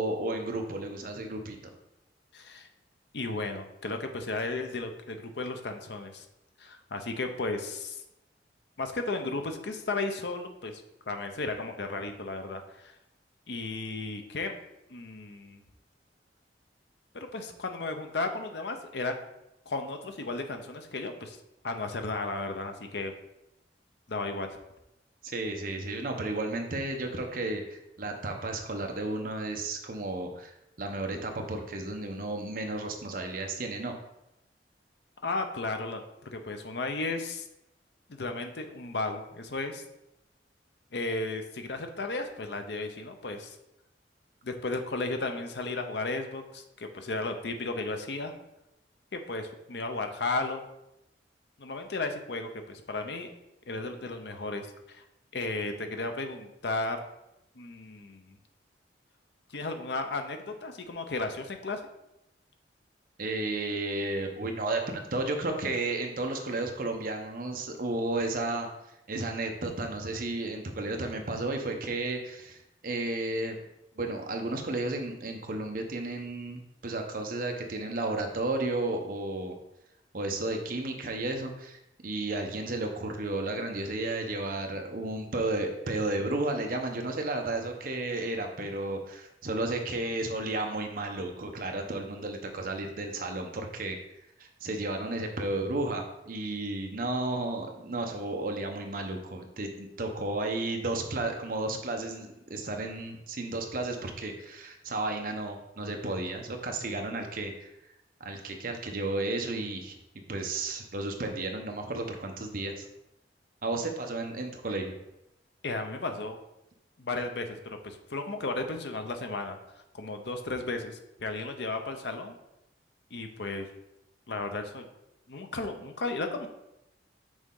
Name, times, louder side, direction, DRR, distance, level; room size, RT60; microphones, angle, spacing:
voice 1, 0.0-1.6 25.2-33.9 63.2-68.7 69.1-72.6 72.8-73.6 74.0-79.6 80.1-94.0 94.4-107.7 108.2-109.9 110.3-112.9 113.6-115.0, right 2 dB, 50° right, 3 dB, 0.8 m, -33 dB
voice 2, 2.3-2.7 3.1-6.2 6.6-8.0 8.8-12.9 13.5-14.5 14.9-15.6 17.1-19.1 19.7-21.4 21.6-23.1 24.1-24.6 35.2-37.4 38.1-39.8 40.9-43.6 44.4-48.3 49.1-50.6 51.6-53.3 53.7-55.0 55.3-57.0 57.6-58.4 59.5-61.8 115.6-116.4 117.0-119.6 119.9-122.4 123.1-123.7 124.3-124.9 125.3-126.5, left 3 dB, 70° left, 6 dB, 0.7 m, -34 dB
6.2 x 4.1 x 3.8 m, 0.87 s
head